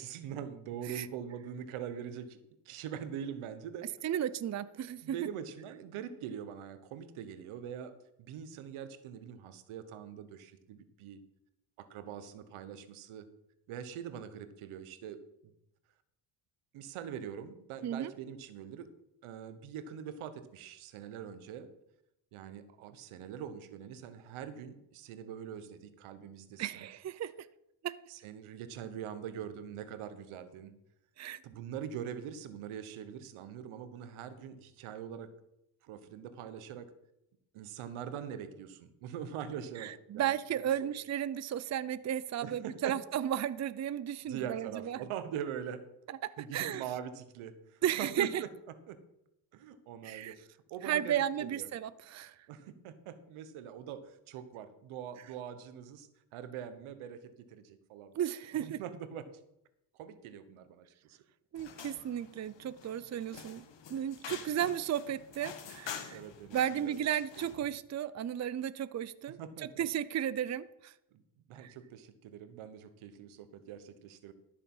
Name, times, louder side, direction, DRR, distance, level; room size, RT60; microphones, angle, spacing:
voice 1, 0.0-2.4 2.6-3.9 5.0-11.2 11.8-13.3 13.7-15.5 16.7-18.9 19.2-21.7 22.3-26.9 28.1-30.8 31.4-35.3 35.8-36.9 37.5-40.4 40.8-40.9 42.4-42.9 44.3-45.8 46.4-48.5 48.9-49.0 49.5-50.4 50.7-51.7 52.5-58.1 58.5-59.3 59.9-61.2 64.4-64.5 66.1-67.1 67.4-67.5 69.4-69.8 71.1-71.2 71.5-74.3, right 8 dB, 90° right, 11 dB, 1.2 m, -43 dB
voice 2, 4.0-5.1 17.8-18.1 26.6-27.3 27.8-27.9 31.2-31.4 39.8-45.0 46.2-46.8 47.8-48.4 50.0-50.3 50.8-52.3 58.1-58.8 61.5-63.6 63.9-66.2 66.5-70.9 71.6-71.7, right 10 dB, 35° right, 16 dB, 0.6 m, -34 dB
sound 1, 61.5-67.7, left 7 dB, 60° left, 1.5 m, -47 dB
12.5 x 6.7 x 5.5 m, 0.82 s
cardioid pair, 80°, 48 cm